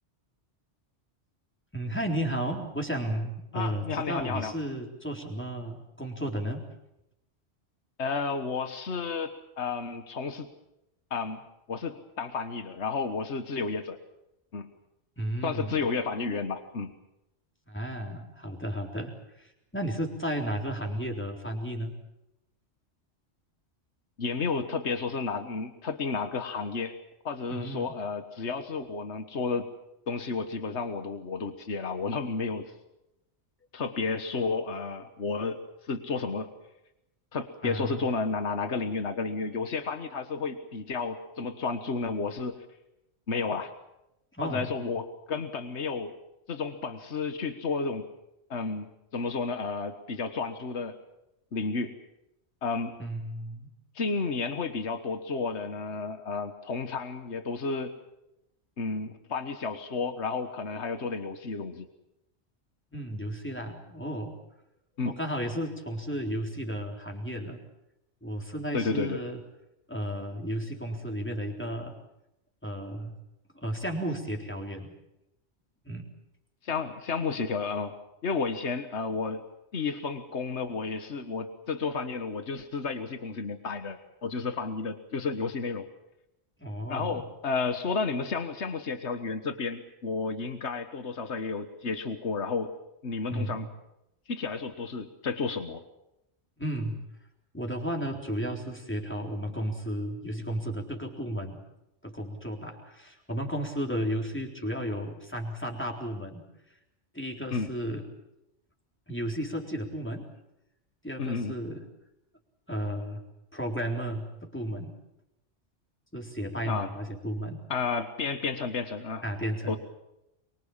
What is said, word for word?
嗯，嗨，你好，我想啊，呃你好，你好，知道你你好。是做什么工作的呢？呃，我是嗯从事嗯我是当翻译的，然后我是自由业者，嗯，算是自由业嗯，翻译员吧，嗯。啊，好的好的，那你是在哪个行业的翻译呢？也没有特别说是哪嗯特定哪个行业，或者是说嗯呃只要是我能做的东西，我基本上我都我都接了，我都没有特别说呃我是做什么，特别说是做哪啊哪哪哪个领域哪个领域，有些翻译他是会比较这么专注呢，我是没有啦，或者来说哦我根本没有这种本事去做这种嗯怎么说呢呃比较专注的领域。嗯，嗯今年会比较多做的呢，呃，通常也都是嗯翻译小说，然后可能还要做点游戏的东西。嗯，游戏啦，哦，我嗯，刚好也是从事游戏的行业的，我现在对对对对。是呃游戏公司里面的一个呃呃项目协调员，嗯项项目协调的哦，因为我以前呃我第一份工呢，我也是我这做翻译的，我就是在游戏公司里面待的，我就是翻译的，就是游戏内容。然后哦呃，说到你们项目项目协调员这边，我应该多多少少也有接触过。然后你们通常嗯。具体来说都是在做什么？嗯，我的话呢，主要是协调我们公司游戏公司的各个部门的工作吧。我们公司的游戏主要有三三大部门，第一个嗯是游戏设计的部门，第二个嗯嗯是呃 programmer 的部门，是写代嗯啊码那些部门啊，编编程编程啊，啊，编程。都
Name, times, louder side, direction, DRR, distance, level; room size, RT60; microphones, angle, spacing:
voice 1, 1.7-6.6 15.2-15.8 17.7-22.0 27.5-27.9 37.6-38.1 44.3-44.7 53.0-53.7 62.9-64.3 65.0-67.6 68.2-69.4 69.9-71.9 72.6-73.2 73.5-74.9 75.9-76.0 86.6-87.2 93.3-93.6 96.6-97.0 97.5-101.6 102.0-106.4 107.1-108.1 109.1-110.3 111.0-111.8 112.7-113.2 113.5-114.9 116.1-117.6 119.2-119.8, right 1 dB, 10° left, 2 dB, 3.9 m, -33 dB
voice 2, 3.5-4.5 8.0-10.5 11.1-11.4 11.7-14.0 14.5-14.7 15.4-16.9 24.2-27.0 27.2-29.7 30.1-32.7 33.7-36.5 37.3-42.6 43.3-43.7 44.4-46.1 46.5-48.1 48.5-51.0 51.5-51.9 52.6-52.9 53.9-57.9 58.8-61.9 65.0-65.1 68.7-69.2 76.6-77.9 78.2-79.4 79.7-85.9 86.9-92.7 93.0-93.7 94.3-95.8 107.5-107.7 111.2-111.6 116.6-116.9 117.7-119.2 119.7-119.8, left 4 dB, 75° left, 9 dB, 1.7 m, -32 dB
24.0 x 24.0 x 7.3 m, 0.86 s
omnidirectional pair, 1.2 m